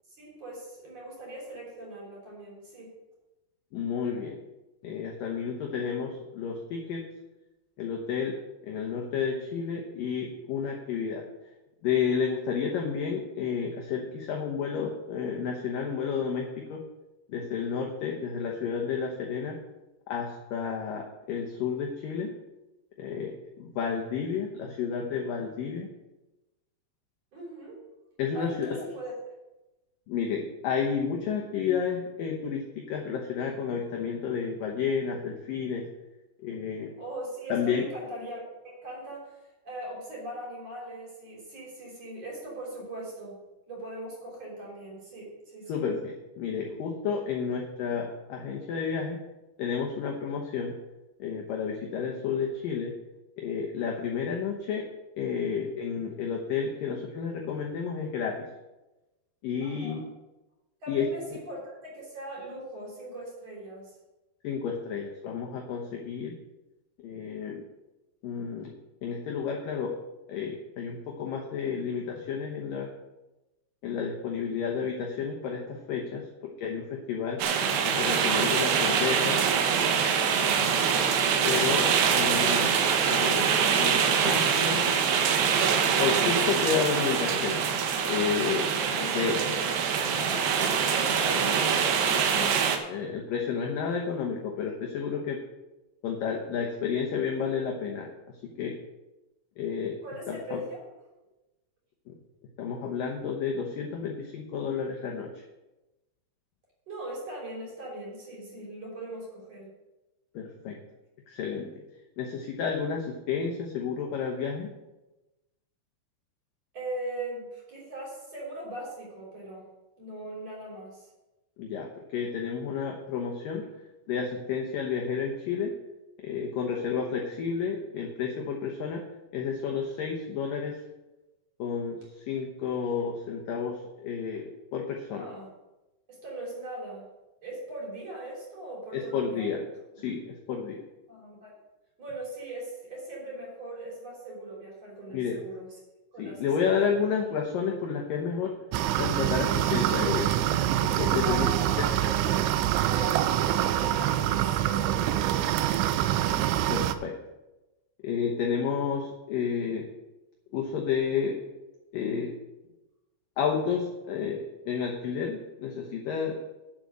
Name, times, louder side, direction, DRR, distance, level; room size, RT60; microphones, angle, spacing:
voice 1, 0.2-2.9 27.3-27.8 28.3-29.1 37.0-43.4 43.7-45.9 59.6-60.1 60.8-63.9 78.6-78.9 79.7-79.8 88.7-89.7 90.0-92.1 100.0-100.8 106.9-109.7 116.7-119.7 120.0-121.1 135.1-135.5 136.1-137.1 137.4-139.5 141.1-141.6 142.0-145.7 146.1-146.8 151.2-152.5 152.8-156.8, right 1 dB, 35° right, -4 dB, 4.2 m, -40 dB
voice 2, 3.7-4.4 4.8-7.1 7.8-8.4 8.6-11.3 11.8-16.8 17.3-19.6 20.1-22.3 23.0-25.9 28.2-28.8 30.1-35.9 36.4-36.9 37.5-37.9 45.7-49.2 49.6-50.7 51.2-52.9 53.4-54.9 55.2-58.5 59.4-60.0 60.9-61.4 64.4-66.4 67.0-67.6 68.2-68.7 69.0-69.9 70.3-72.9 73.8-77.4 77.8-79.4 81.4-82.7 83.1-84.9 86.0-87.8 88.0-88.7 89.0-89.4 92.4-92.6 92.9-95.4 96.0-98.8 99.6-100.0 100.3-100.6 102.1-102.2 102.6-105.3 110.3-110.8 111.3-111.7 112.2-114.7 121.6-123.7 124.1-125.7 126.2-129.0 129.3-130.8 131.6-135.3 138.9-139.6 140.0-140.8 145.1-145.4 146.2-148.5 149.0-150.4 150.8-151.5 156.7-157.1 158.0-159.9 160.5-161.4 161.9-162.3 163.4-166.4, left 6 dB, 75° left, 0 dB, 2.1 m, -31 dB
sound 1, 77.4-92.8, right 7 dB, 70° right, 2.6 m, -24 dB
sound 2, 148.7-157.0, right 12 dB, 90° right, 2.9 m, -25 dB
9.7 x 7.6 x 6.3 m, 1.0 s
omnidirectional pair, 5.2 m